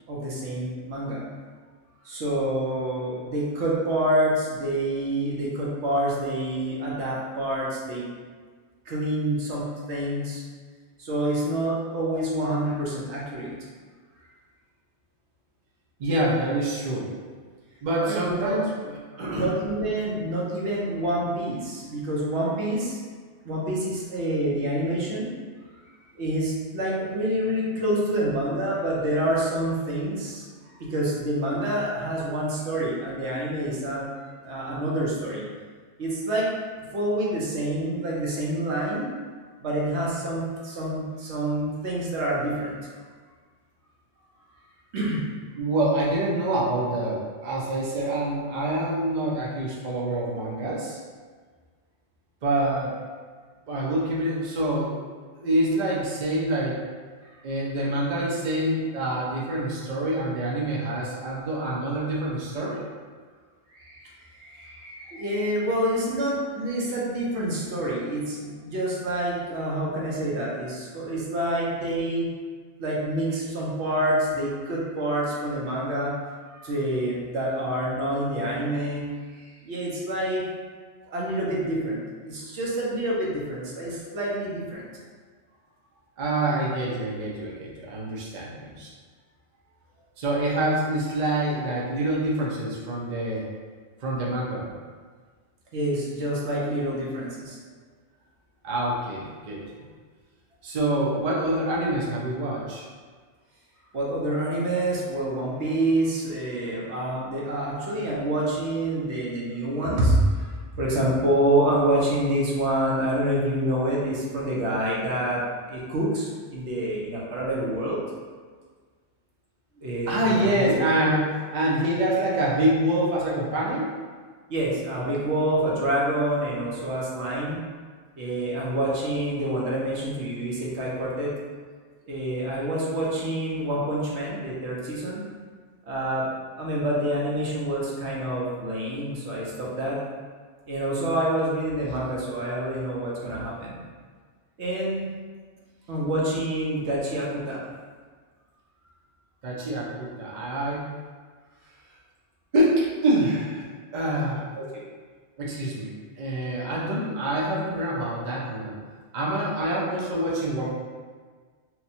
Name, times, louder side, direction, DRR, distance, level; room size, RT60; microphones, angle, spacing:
voice 1, 0.1-1.2 2.0-8.0 8.9-10.4 11.0-13.5 18.0-18.6 19.3-23.0 23.4-25.3 26.2-30.5 30.8-34.1 34.4-35.4 36.0-36.5 36.9-39.1 39.6-42.9 44.9-45.3 63.7-72.3 72.8-76.1 76.5-79.1 79.4-80.4 81.1-84.9 95.7-97.6 103.9-115.4 115.7-118.0 119.8-120.8 124.5-127.6 128.2-131.3 132.0-135.2 135.9-136.3 136.6-140.0 140.7-143.8 144.6-145.0 145.9-147.6 154.6-154.8, right 1 dB, 75° right, -4 dB, 1.0 m, -27 dB
voice 2, 16.0-17.1 17.8-19.5 45.6-51.0 52.4-52.9 53.7-55.0 55.4-56.7 57.4-62.8 86.2-88.9 90.2-93.5 94.0-94.7 98.6-99.6 100.6-102.8 120.1-123.9 149.4-150.8 152.5-153.7 153.9-154.5 155.4-158.8 159.1-160.7, right 1 dB, 50° right, -5 dB, 0.7 m, -26 dB
2.9 x 2.2 x 4.0 m, 1.5 s
omnidirectional pair, 1.2 m